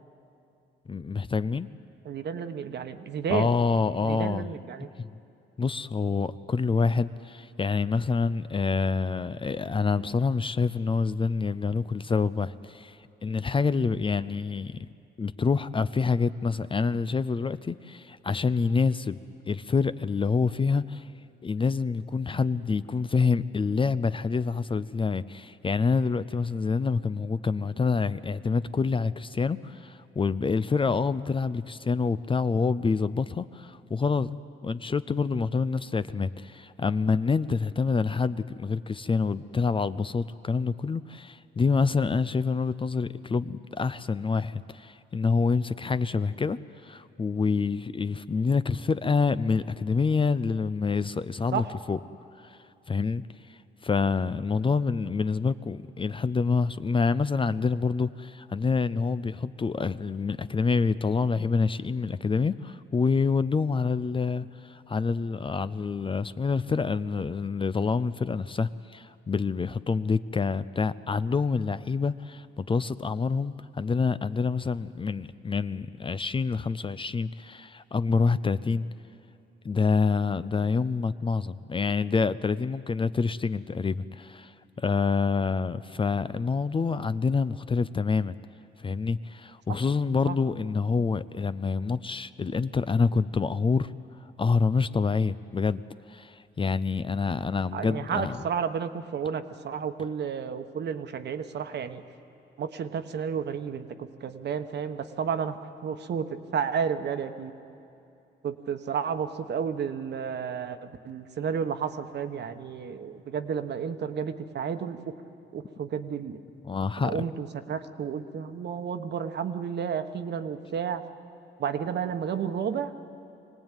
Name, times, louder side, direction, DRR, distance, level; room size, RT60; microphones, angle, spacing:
voice 1, 0.9-1.7 3.3-4.6 5.0-5.1 5.6-14.8 15.2-19.2 19.5-21.1 21.4-34.3 34.6-52.0 52.4-52.6 52.9-53.2 53.8-78.9 79.6-88.4 88.8-93.9 94.4-95.8 96.1-98.5 116.6-117.2, left 4 dB, 25° left, 14 dB, 0.5 m, -27 dB
voice 2, 2.0-3.5 4.0-4.9 51.5-51.7 89.7-89.8 90.2-90.4 97.7-102.0 102.6-107.5 108.4-115.1 115.5-116.4 117.0-121.0 121.6-122.9, right 7 dB, 60° right, 8 dB, 1.3 m, -32 dB
24.5 x 18.0 x 9.1 m, 2.7 s
cardioid pair, 90°, 20 cm